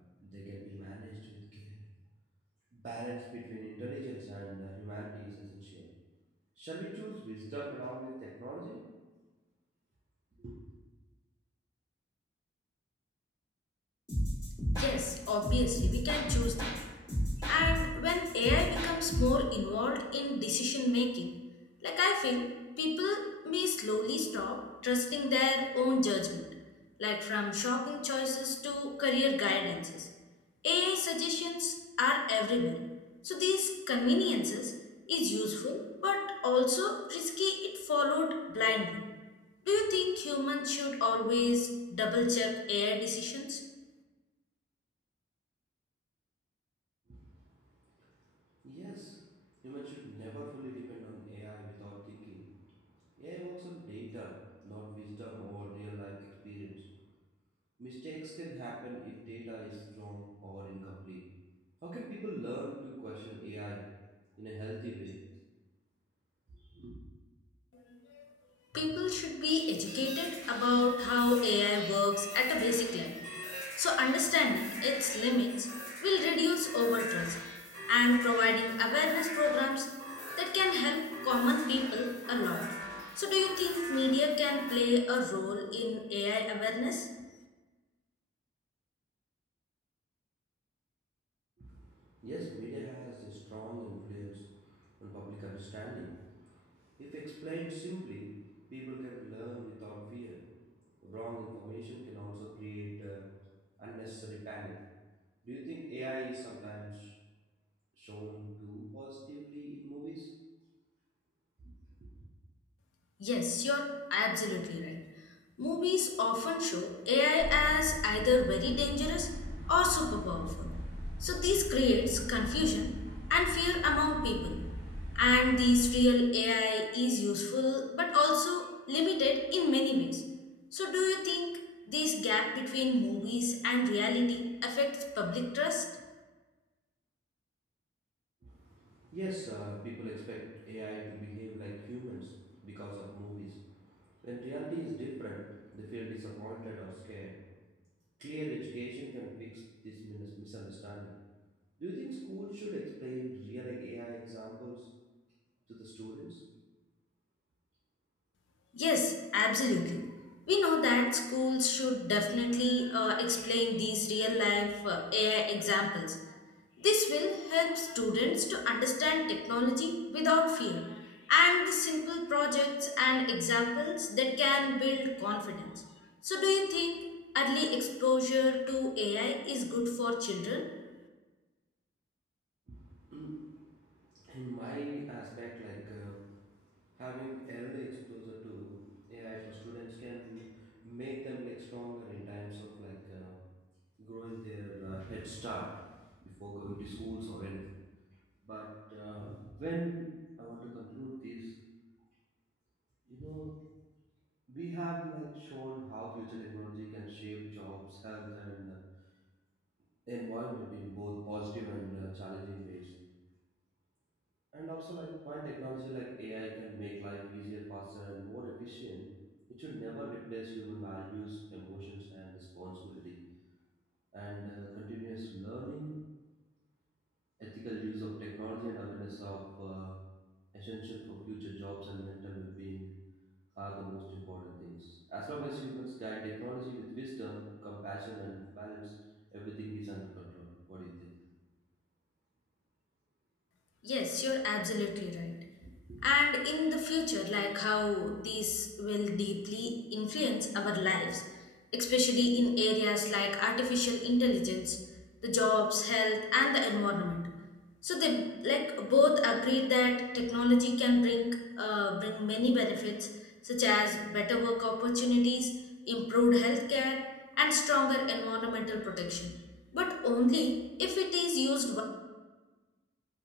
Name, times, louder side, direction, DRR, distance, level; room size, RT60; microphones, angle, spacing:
voice 1, 0.2-1.7 2.7-5.9 6.6-8.8 10.4-10.6 47.1-47.2 48.0-48.1 48.6-49.2 49.6-52.4 53.2-56.9 57.8-61.2 61.8-63.8 64.4-65.2 66.7-66.9 91.7-100.5 101.0-103.3 103.8-104.7 105.4-107.1 108.0-110.3 138.4-147.5 148.2-151.1 151.8-154.9 155.7-156.4 182.7-193.4 194.0-195.9 196.2-197.6 198.4-200.1 200.4-201.5 203.1-203.5 204.5-208.8 210.1-212.9 214.5-219.1 219.5-223.2 224.1-225.9 227.4-229.9 230.5-232.9 233.6-238.9 239.3-241.1 245.9-246.0, right 1 dB, 40° right, -6 dB, 0.3 m, -44 dB
sound 1, 14.1-16.8 17.1-19.4, equal, 20° left, 1.2 m, -32 dB
voice 2, 14.7-16.7 17.4-21.3 21.8-22.4 22.8-26.4 27.0-30.1 30.6-32.8 33.2-34.7 35.1-39.0 39.7-43.6 67.9-68.2 68.7-73.2 73.8-75.7 76.0-77.4 77.9-79.9 80.4-82.6 83.2-87.1 113.2-115.0 115.6-119.3 119.7-120.7 121.2-122.9 123.3-124.6 125.2-130.2 130.7-131.5 131.9-135.8 158.7-160.0 160.5-166.3 166.8-175.7 176.2-177.0 177.3-180.6 243.8-245.4 246.0-251.2 251.7-254.8 255.2-257.3 257.8-261.3 261.6-263.1 263.4-265.5 265.9-267.0 267.4-269.4 269.7-271.8, left 3 dB, 80° left, 4 dB, 0.3 m, -30 dB
sound 2, 69.5-84.8, equal, 40° left, 0.8 m, -43 dB
sound 3, 117.4-126.0, equal, 60° left, 1.1 m, -40 dB
2.7 x 2.0 x 2.5 m, 1.2 s
head